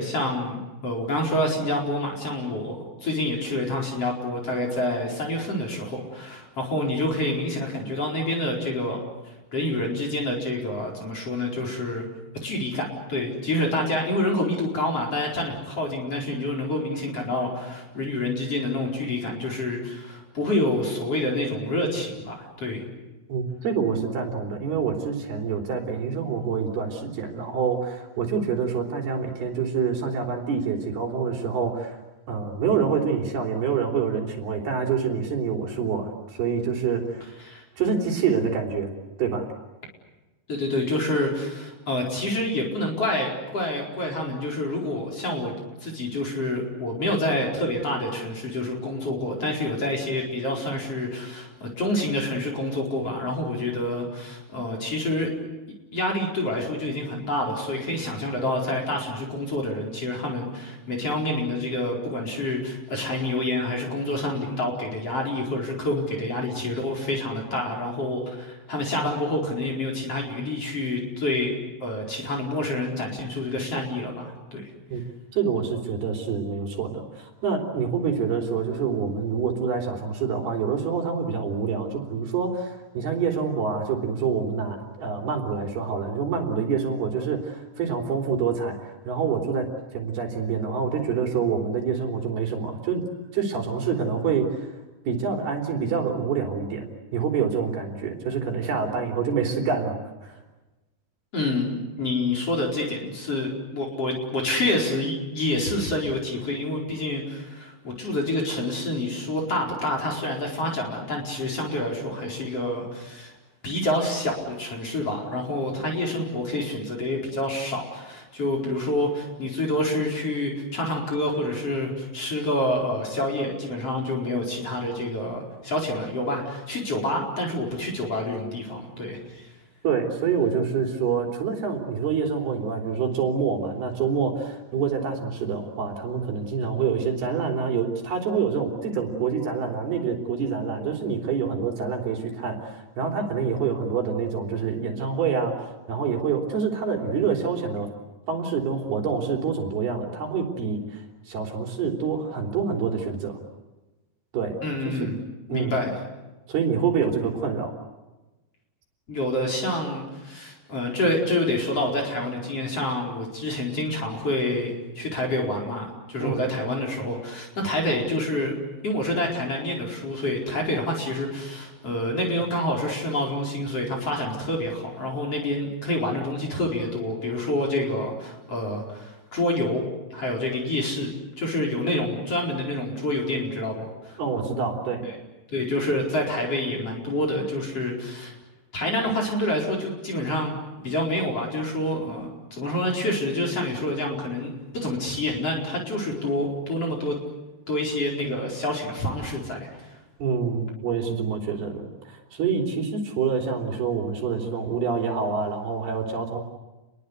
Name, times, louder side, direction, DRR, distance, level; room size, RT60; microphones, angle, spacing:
voice 1, 0.0-9.0 9.2-12.1 12.4-22.8 37.4-37.6 40.5-45.5 45.8-55.3 55.9-74.7 101.3-113.3 113.6-129.5 154.6-155.2 155.5-156.0 159.1-168.5 168.8-179.8 180.1-184.2 185.0-185.2 185.5-188.3 188.7-190.5 190.8-197.2 197.7-199.9, left 1 dB, 35° left, 0 dB, 5.5 m, -27 dB
voice 2, 23.3-32.0 32.3-37.3 37.8-38.9 39.2-39.5 74.9-75.0 75.3-93.1 93.3-94.7 95.1-96.9 97.1-100.4 129.8-147.9 148.3-153.4 154.3-154.6 154.8-155.1 155.5-155.7 156.5-157.8 166.2-166.4 184.2-185.0 200.2-206.4, right 6 dB, 70° right, 2 dB, 5.4 m, -26 dB
30.0 x 22.0 x 8.2 m, 1.1 s
omnidirectional pair, 4.7 m